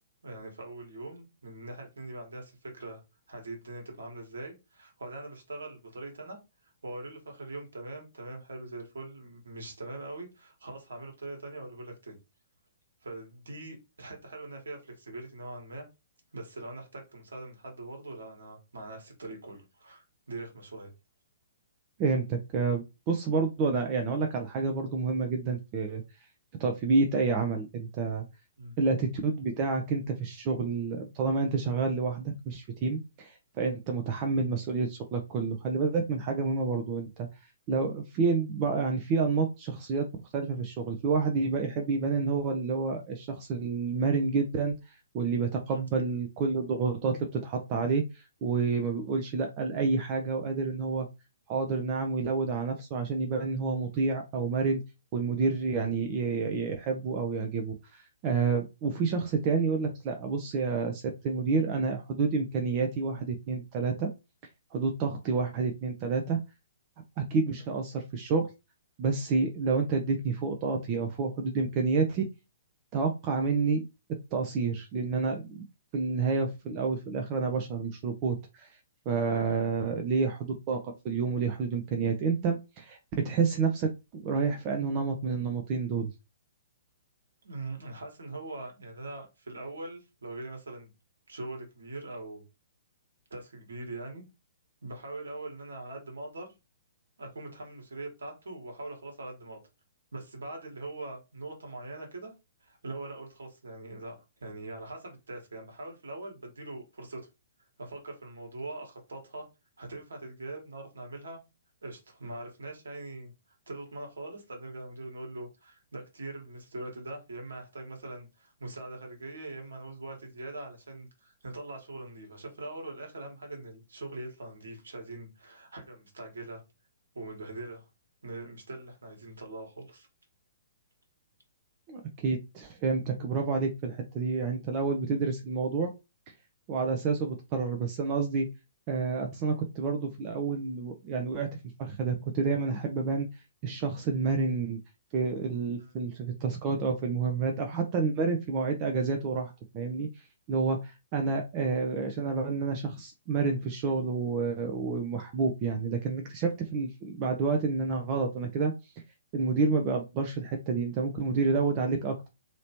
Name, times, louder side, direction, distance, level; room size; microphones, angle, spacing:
voice 1, 0.2-3.0 3.3-12.2 13.0-15.9 16.3-20.9 28.6-28.7 45.7-45.9 79.3-79.5 87.4-90.9 91.3-92.4 93.3-94.2 94.8-96.5 97.2-99.6 100.1-102.3 102.6-107.2 107.8-109.5 109.8-111.4 111.8-113.3 113.7-126.6 127.1-127.9 128.2-130.1 145.8-145.9, right 2 dB, 70° right, 1.5 m, -42 dB
voice 2, 22.0-26.0 26.6-28.2 28.8-37.3 37.7-40.1 40.3-51.1 51.5-54.8 55.1-64.1 64.7-66.4 67.2-68.4 69.0-72.3 72.9-73.8 74.3-75.6 75.9-78.7 79.1-83.0 83.2-86.1 131.9-135.9 136.3-136.4 136.7-138.5 138.9-141.5 141.8-143.3 143.6-144.8 145.1-158.9 159.3-162.3, right 4 dB, 35° right, 0.6 m, -29 dB
3.0 x 2.9 x 2.9 m
figure-of-eight pair, 120°, 0 cm